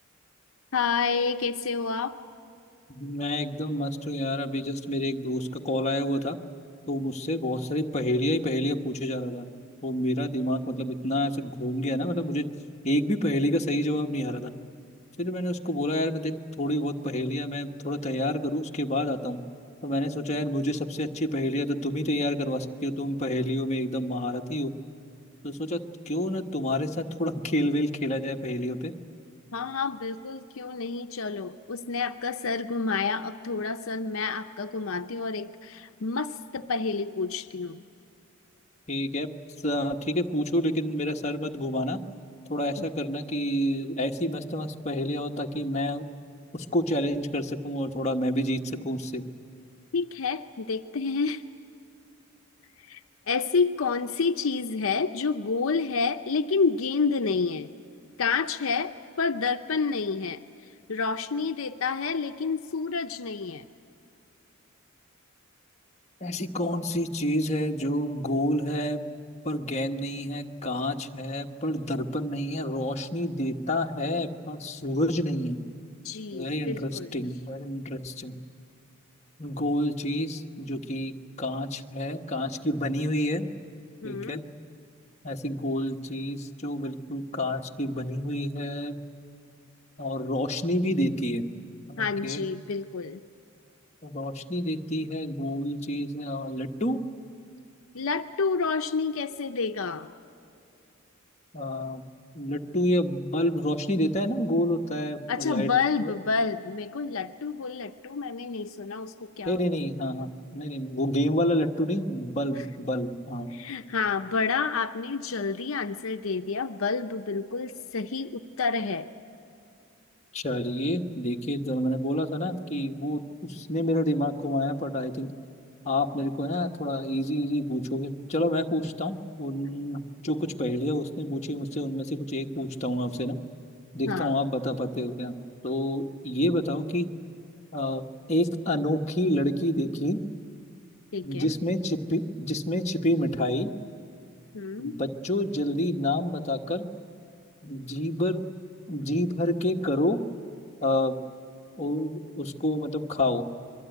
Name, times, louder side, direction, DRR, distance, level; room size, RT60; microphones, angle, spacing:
voice 1, 0.7-2.1 29.5-37.8 49.9-51.4 52.8-53.0 53.3-57.7 58.2-58.9 59.2-63.6 76.0-77.3 84.0-84.4 92.0-93.2 97.9-100.1 105.3-109.6 113.5-119.1 134.0-134.3 141.1-141.5 144.5-144.9, left 4 dB, 70° left, 7 dB, 0.7 m, -29 dB
voice 2, 2.9-6.4 6.9-9.5 9.8-12.5 12.8-14.5 15.2-19.4 19.8-24.7 25.4-28.9 38.9-39.3 39.6-42.0 42.5-46.0 46.5-49.2 66.2-69.0 69.4-75.6 76.3-78.4 79.4-83.5 84.0-84.4 85.2-89.0 90.0-91.5 91.9-92.4 94.0-97.0 101.5-102.1 102.3-105.7 106.0-106.1 109.4-113.5 120.3-125.3 125.8-133.4 133.9-135.3 135.6-137.1 137.7-140.2 141.2-143.7 144.8-146.9 147.6-148.4 148.9-150.2 150.8-151.2 151.8-153.4, left 1 dB, 30° left, 2 dB, 1.2 m, -28 dB
26.0 x 22.5 x 9.3 m, 2.6 s
head